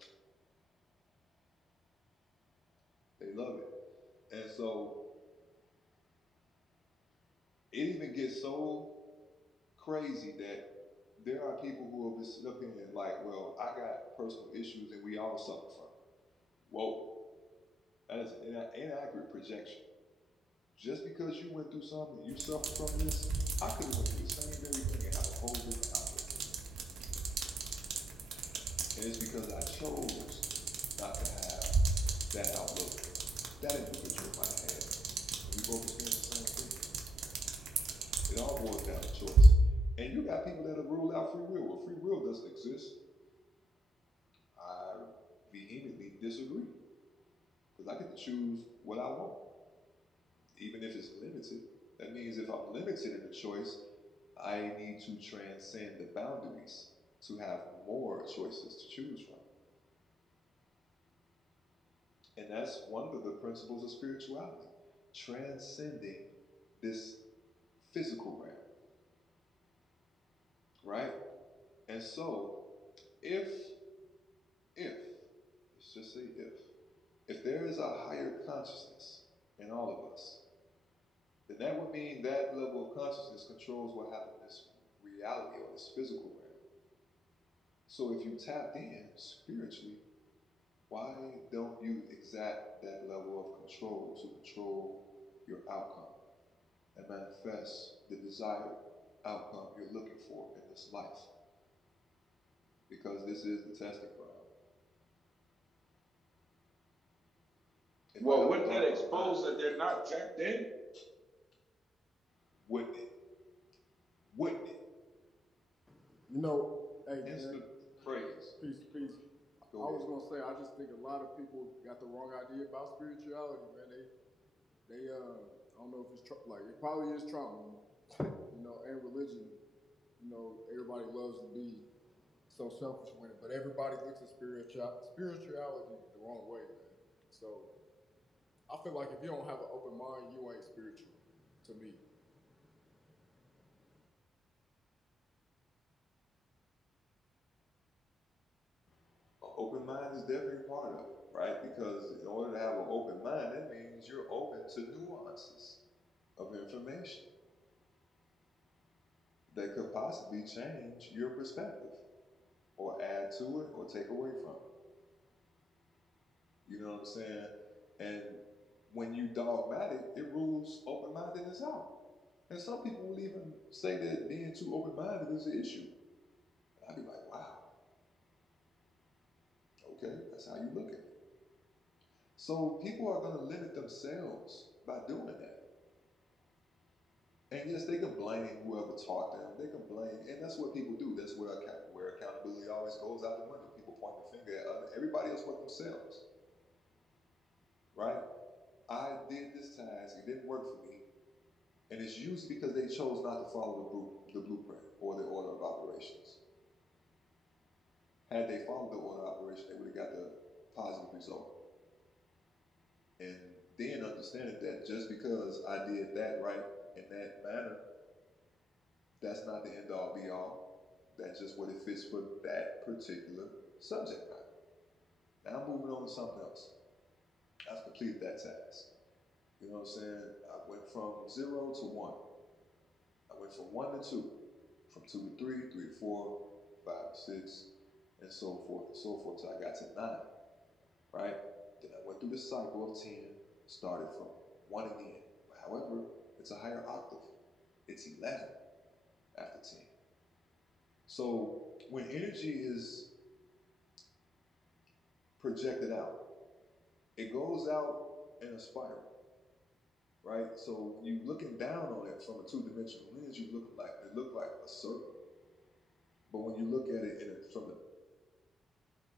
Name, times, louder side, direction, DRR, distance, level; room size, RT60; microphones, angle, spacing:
voice 1, 3.2-3.6 4.3-4.9 7.7-8.8 9.8-10.6 11.2-15.9 16.7-16.9 18.1-19.8 20.8-23.2 23.6-26.0 29.0-30.4 31.0-31.7 32.3-32.9 33.6-34.8 35.5-36.7 38.3-39.5 40.0-42.9 44.6-45.1 45.5-46.7 47.8-49.3 50.6-51.6 52.0-53.7 54.4-56.8 57.2-59.4 62.4-64.5 65.1-66.2 66.8-67.1 67.9-68.6 70.8-71.1 71.9-72.5 73.2-73.7 74.8-74.9 75.8-76.5 77.3-79.2 79.6-80.4 81.5-84.6 85.0-86.4 87.9-90.0 90.9-92.5 92.8-94.1 94.4-94.9 95.5-96.1 97.0-97.9 98.2-98.7 99.2-100.0 100.3-101.2 103.0-104.4 108.3-109.6 110.9-111.0 112.7-113.0 114.3-114.7 117.2-117.6 118.0-118.5 119.7-120.0 149.4-151.0 151.3-155.7 156.4-157.2 159.5-161.7 162.8-164.6 166.7-167.5 168.0-168.4 168.9-171.8 172.5-175.9 176.8-177.6 179.8-180.8 182.4-185.5 187.5-193.7 194.0-196.2 198.0-198.2 198.9-201.0 201.9-204.0 204.3-206.3 208.3-210.3 210.7-211.4 213.2-216.6 217.0-217.8 219.2-220.5 221.2-223.5 223.8-224.4 225.4-226.7 227.6-228.8 229.6-232.1 233.3-234.2 234.9-236.3 236.9-237.6 238.2-240.2 241.1-241.3 241.8-243.3 243.7-244.3 244.7-245.2 245.5-246.0 246.4-247.2 248.0-248.5 249.3-249.8 251.1-251.5 251.9-253.0 255.4-256.1 257.2-257.9 258.4-259.0 260.2-265.0 266.3-267.7, left 3 dB, 60° left, 1 dB, 0.6 m, -42 dB
sound 1, 22.3-39.5, right 2 dB, 90° right, 0.8 m, -34 dB
voice 2, 108.2-110.6, right 2 dB, 30° right, 3 dB, 0.8 m, -32 dB
voice 3, 115.9-116.7 117.1-117.6 118.6-119.2 119.8-124.1 124.9-127.8 128.1-129.6 130.2-131.8 132.5-137.0 137.3-137.7 138.7-141.2 141.6-142.0, left 1 dB, 15° left, 4 dB, 0.5 m, -44 dB
10.5 x 4.4 x 2.5 m, 1.3 s
cardioid pair, 110°, 0 cm